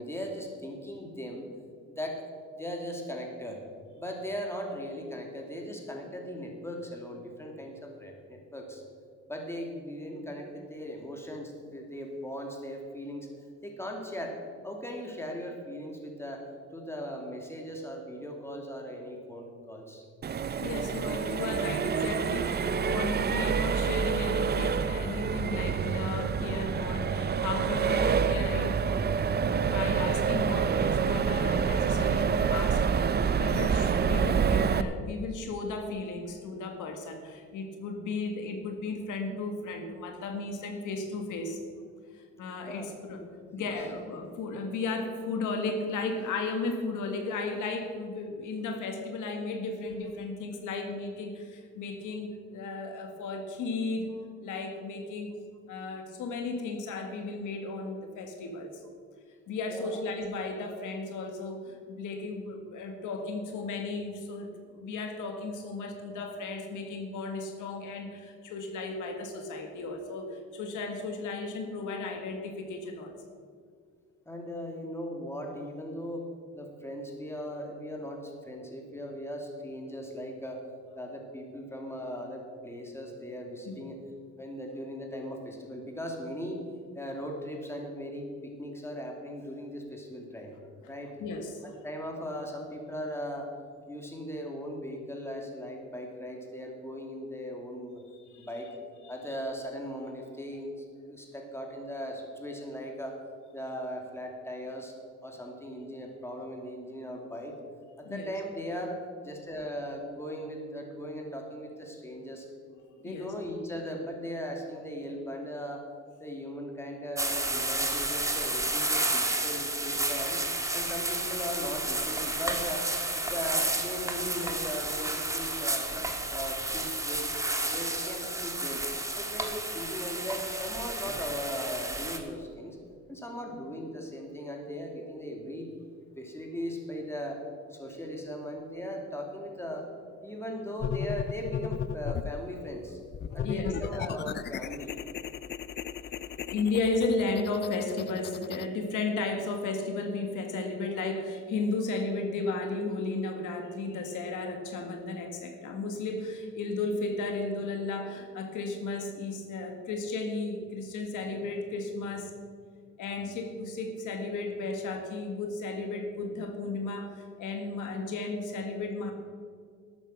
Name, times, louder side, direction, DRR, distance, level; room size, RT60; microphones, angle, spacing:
voice 1, 0.0-1.4 1.9-2.2 2.5-3.6 4.0-8.8 9.3-13.3 13.6-14.4 14.6-16.4 16.7-20.0 42.6-42.9 43.4-43.7 59.7-60.0 74.3-76.2 76.5-80.6 80.9-84.0 84.4-86.6 86.9-90.5 90.8-91.1 91.8-93.5 93.9-98.0 98.4-98.8 99.1-103.2 103.5-104.9 105.2-107.5 108.0-112.5 113.0-115.8 116.2-120.4 120.7-122.8 123.2-125.9 126.3-128.8 129.1-135.7 136.2-137.4 137.7-139.9 140.2-143.0 143.3-145.0, equal, 10° left, 1 dB, 2.7 m, -38 dB
Accelerating revving vroom, 20.2-34.8, right 6 dB, 35° right, 0.6 m, -27 dB
voice 2, 20.6-41.6 42.1-43.2 43.5-54.1 54.4-55.3 55.7-58.8 59.5-73.1 83.7-83.8 91.2-91.6 98.3-98.8 108.0-108.3 113.0-113.3 119.4-119.5 143.4-143.7 145.8-162.3 163.0-169.1, left 3 dB, 80° left, 4 dB, 1.7 m, -34 dB
sound 1, 117.2-132.2, right 1 dB, 10° right, 1.6 m, -31 dB
sound 2, 140.8-142.4 143.1-148.7, left 8 dB, 35° left, 0.4 m, -36 dB
12.5 x 9.2 x 6.0 m, 2.1 s
cardioid pair, 90°, 30 cm